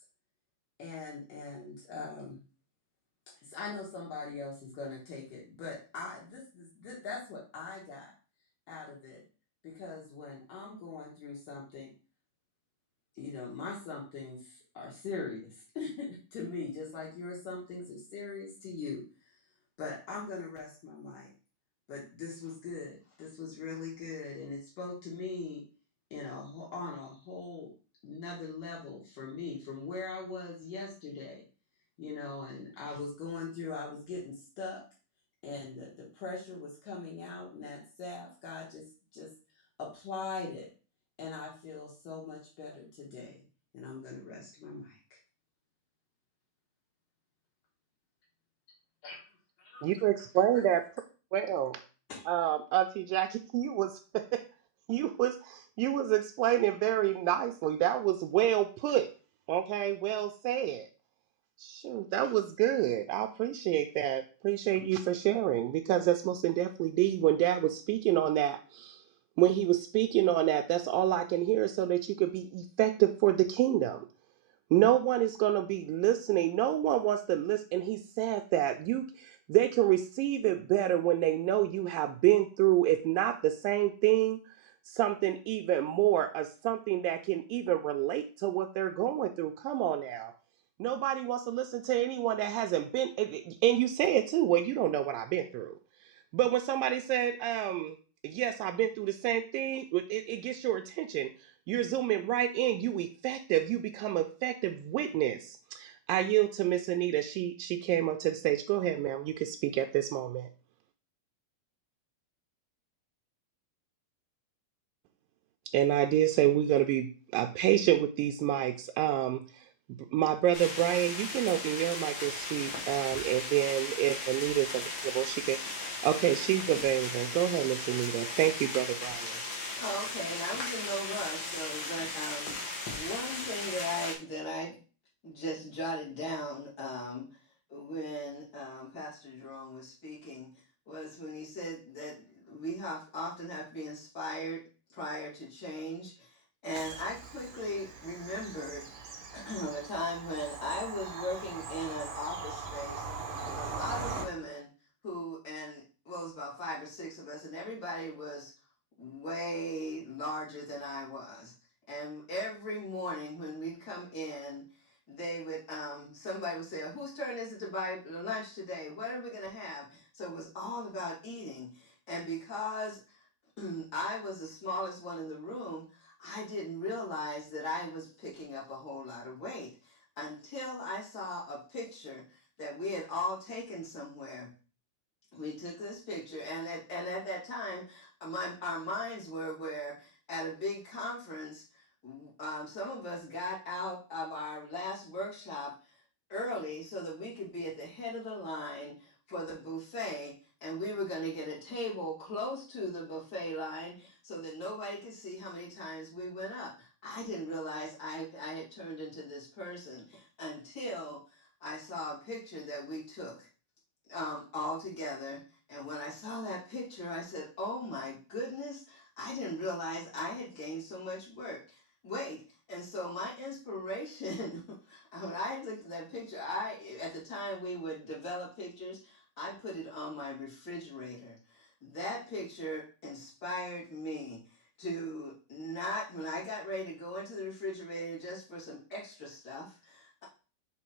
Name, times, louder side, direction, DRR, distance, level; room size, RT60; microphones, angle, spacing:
voice 1, 0.8-2.4 3.4-8.1 8.7-9.2 9.6-11.9 13.1-19.0 19.3-19.4 19.8-21.3 21.9-25.6 26.1-27.7 28.0-31.4 32.0-34.8 35.4-38.8 39.1-39.3 39.8-40.7 41.2-43.4 43.7-45.2 49.0-49.2 49.6-49.8 52.1-52.3, left 4 dB, 75° left, -4 dB, 2.9 m, -41 dB
voice 2, 49.8-50.8 51.3-51.8 52.3-54.4 54.9-59.1 59.5-60.9 61.6-69.0 69.4-74.1 74.7-84.4 84.9-90.3 90.8-95.7 96.3-97.9 98.2-101.3 101.7-110.5 115.7-124.7 125.2-125.6 126.0-129.4, right 13 dB, 90° right, 5 dB, 2.3 m, -28 dB
sound 1, 120.5-134.1, left 3 dB, 50° left, 1.7 m, -37 dB
voice 3, 129.8-134.8 135.2-137.3 137.7-140.5 140.9-144.6 144.9-154.7 155.0-158.5 159.0-161.5 161.9-164.7 165.1-173.2 173.6-182.2 182.6-184.5 185.3-195.9 196.3-213.5 214.1-215.4 215.7-222.4 222.7-234.4 234.8-240.2, left 1 dB, 30° left, -6 dB, 2.9 m, -39 dB
Bird vocalization bird call bird song / Train, 146.7-154.3, right 4 dB, 70° right, 1.3 m, -41 dB
6.2 x 3.9 x 4.4 m, 0.35 s
omnidirectional pair, 3.9 m